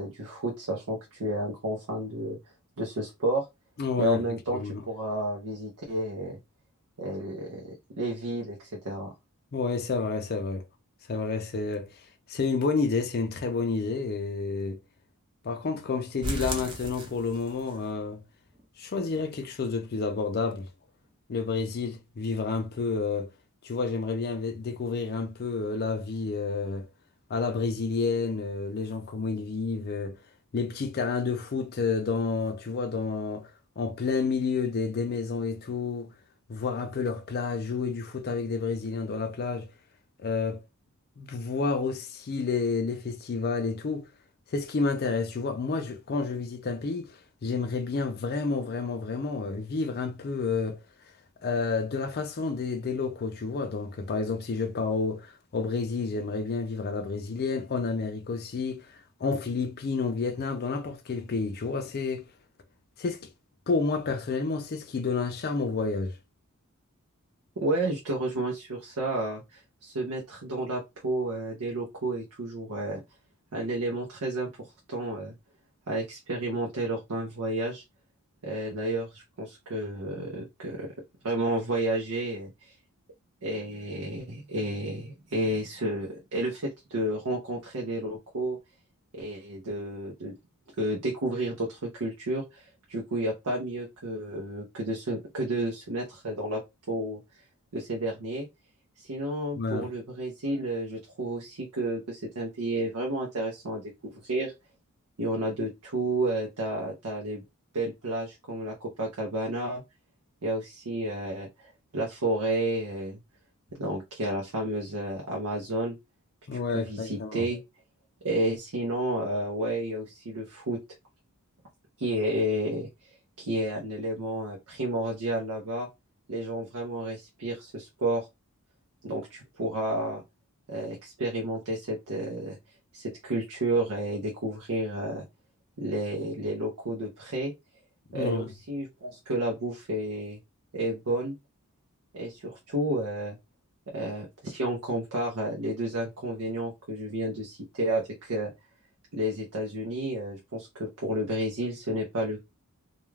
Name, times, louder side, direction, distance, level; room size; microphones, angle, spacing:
voice 1, 0.0-2.4 2.8-3.4 4.0-6.4 7.0-9.1 67.6-73.0 73.5-75.3 75.9-77.8 78.4-80.9 81.2-82.7 83.4-88.6 89.1-90.3 90.8-96.6 96.9-97.2 97.7-98.5 99.0-103.9 104.2-104.5 105.2-107.4 107.7-109.8 110.4-113.2 113.8-116.0 116.5-117.6 118.2-120.8 122.0-125.9 126.3-128.3 129.0-130.2 130.7-132.6 132.9-135.2 135.8-137.5 138.1-140.4 140.7-141.3 142.1-143.4 143.9-148.5 149.1-152.5, right 1 dB, 80° right, 0.7 m, -31 dB
voice 2, 3.8-4.2 4.5-4.8 9.5-10.6 11.1-11.9 12.3-14.8 15.4-18.2 18.8-20.7 21.3-23.3 23.6-26.9 27.3-30.2 30.5-33.5 33.8-36.1 36.5-39.7 40.2-40.6 41.2-44.1 44.5-50.8 51.4-62.3 63.0-63.3 63.7-66.2 99.6-99.9 116.5-117.5 138.1-138.5, left 4 dB, 45° left, 0.4 m, -30 dB
sound 1, 16.2-17.7 18.1-18.2 18.6-18.7 19.1-19.2, right 1 dB, 20° right, 0.6 m, -35 dB
2.3 x 2.3 x 3.2 m
head